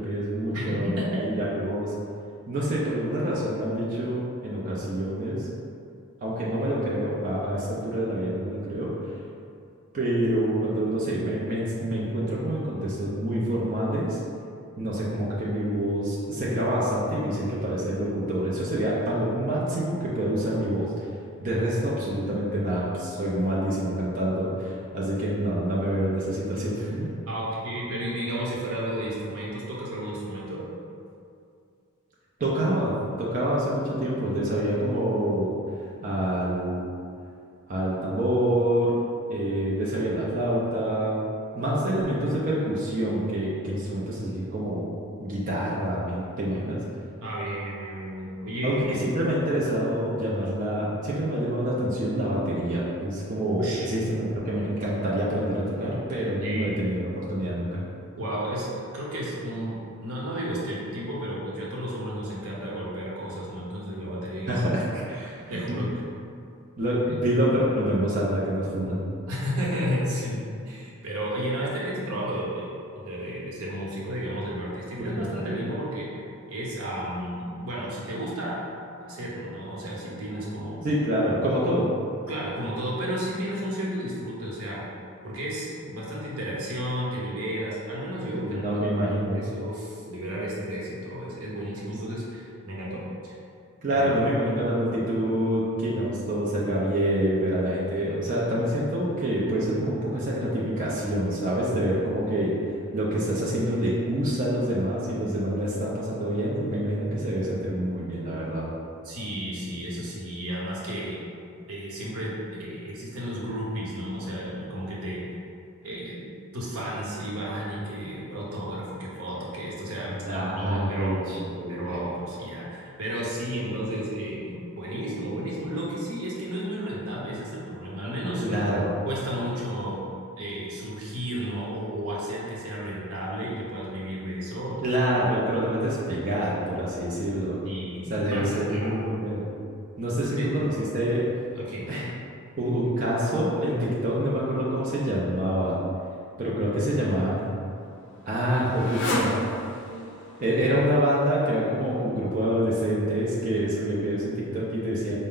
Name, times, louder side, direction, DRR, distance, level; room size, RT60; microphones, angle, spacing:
voice 1, 0.0-1.9 2.5-5.5 6.2-9.1 9.9-14.2 14.8-21.1 21.4-27.1 32.4-32.9 33.2-35.5 36.0-36.8 37.7-39.0 39.3-41.2 41.5-44.8 45.2-46.8 48.6-57.8 64.5-65.4 65.7-65.9 66.8-69.0 75.0-75.4 80.8-81.9 88.4-89.4 93.8-102.5 102.9-108.7 120.3-122.0 128.4-128.9 134.8-137.6 138.1-139.5 140.0-141.4 141.9-142.1 142.6-145.8 146.4-147.5 148.3-149.4 150.4-155.1, right 1 dB, 40° right, -6 dB, 0.5 m, -26 dB
voice 2, 0.5-1.3 27.3-30.6 47.2-49.0 53.6-53.8 56.4-56.7 58.2-64.6 65.5-65.9 69.3-72.7 72.9-78.6 79.0-80.8 82.3-84.8 85.2-89.0 89.3-93.4 93.9-94.1 109.0-115.2 115.8-116.2 116.5-121.4 121.7-128.4 129.0-130.0 130.4-134.8 137.6-139.0 140.2-140.5 141.5-141.9, equal, 85° right, -5 dB, 0.9 m, -32 dB
Motorcycle, 146.9-152.3, left 1 dB, 55° left, 0.5 m, -35 dB
4.2 x 2.1 x 3.7 m, 2.4 s
head